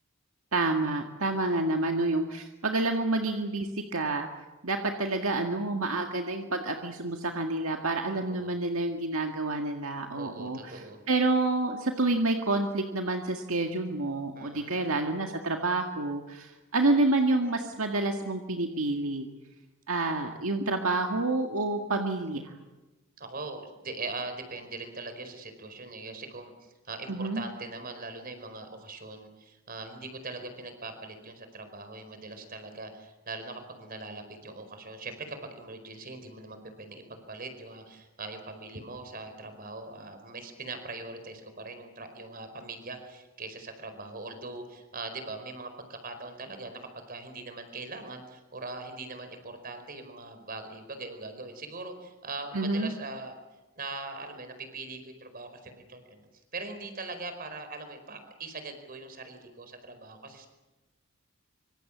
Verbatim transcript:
Tama, tama nga naman 'no, yung 'pag alam mong magiging busy ka, dapat talaga ano, maaga na yung pag-abiso mo sa kanila para alam naman nila yung ginagawa nila, Mm, oo. totoo. Pero sa tuwing may conflict naman sa schedule mo o di kaya lalo na sa trabaho, ano naman yung mas madalas mong pinipili? Ah, yung trabaho o pamilya? Ako, de eh, ah, depende rin talaga sa sitwasyon, eh. Kasi kung, ah, Mhm. importante naman lalo na yung mga okasyon, ah, hindi ko talaga pinagpapalit yun sa trabaho, eh. Madalas talaga lalo na kapag nalalapit yung okasyon. Siyempre kapag emergency hindi mo naman pupuwedeng ipagpalit yung, ah, ah, yung pamilya mo sa trabaho. Ah, mas pina-prioritize ko pa rin yung tra yung, ah, pamilya kaysa sa trabaho. Although, ah, 'di ba may mga pagkakataon talaga na kapagka hindi naman kailangan or, ah, hindi naman importante yung mga bagay-bagay o gagawin, siguro Um, Mhm. madalas, ah, na alam mo yun, napipili ko yung trabaho kasi may choice ano. Pero hindi talaga para alam mo yun, pa isagad ko yung sarili ko sa trabaho kasi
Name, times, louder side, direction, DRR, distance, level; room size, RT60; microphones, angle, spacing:
voice 1, 0.5-3.7 3.9-4.3 4.6-19.3 19.9-22.6 27.1-27.4 52.5-52.9, right 2 dB, 70° right, 3 dB, 1.9 m, -28 dB
voice 2, 10.1-11.0 14.3-14.7 23.2-53.3 53.8-56.3 56.5-60.5, right 3 dB, 40° right, 8 dB, 4.8 m, -41 dB
25.0 x 25.0 x 7.4 m, 1.1 s
head